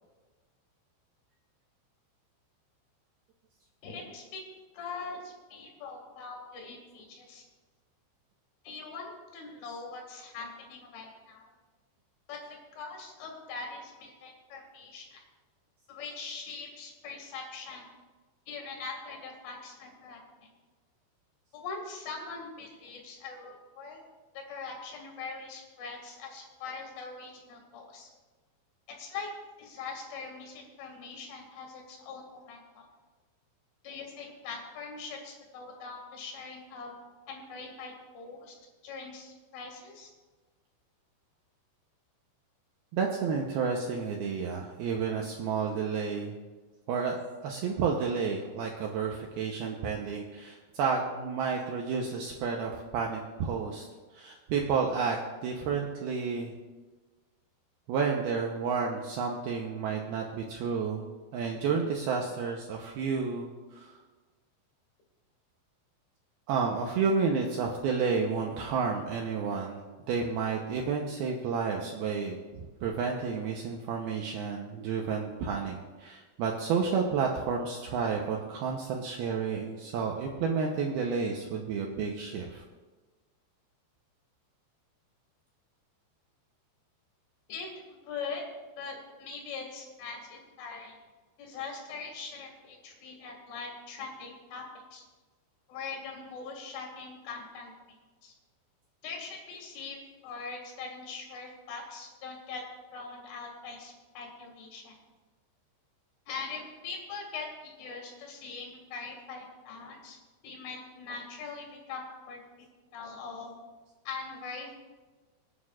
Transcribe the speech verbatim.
It's because people value immediacy. They want to know what's happening right now. But the cost of that is misinformation, which shapes perception even after the facts are corrected. Once someone believes a rumor, the correction rarely spreads as far as the original post. It's like disaster misinformation has its own momentum. Do you think platforms should slow down the sharing of unverified posts during s- crisis? That's an interesting idea. Even a small delay or a, a simple delay like a verification pending tag might reduce the spread of panic posts. People act differently when they're warned something might not be true. And during disasters, a few um, a few minutes of delay won't harm anyone. They might even save lives by preventing misinformation-driven panic. But social platforms thrive on constant sharing, so implementing delays would be a big shift. It would, but maybe it's necessary. Disasters shouldn't be treated like trending topics where the most shocking content wins. There should be safeguards that ensure facts don't get drowned out by speculation. And if people get used to seeing verified accounts, they might naturally become more critical of unverified.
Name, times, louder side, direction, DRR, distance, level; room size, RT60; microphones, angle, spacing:
voice 1, 3.8-4.4 4.7-7.4 8.6-11.4 12.3-12.4 12.7-15.2 15.9-17.8 18.5-20.5 21.5-24.0 24.3-28.1 29.0-29.3 29.6-32.9 33.8-36.9 37.3-38.6 38.8-40.1 87.5-87.7 88.0-88.4 88.8-91.0 91.4-94.6 94.9-95.0 95.7-97.7 98.2-98.3 99.0-100.0 100.2-102.6 102.9-105.0 106.3-110.2 110.4-112.4 112.9-113.5 114.1-114.8, left 4 dB, 80° left, 1 dB, 4.7 m, -42 dB
voice 2, 42.9-46.4 46.9-47.2 47.4-53.9 54.1-55.2 55.4-56.5 57.9-61.0 61.3-63.9 66.5-82.6, right 5 dB, 80° right, 0 dB, 2.3 m, -31 dB
25.5 x 9.5 x 2.4 m, 1.3 s
omnidirectional pair, 5.4 m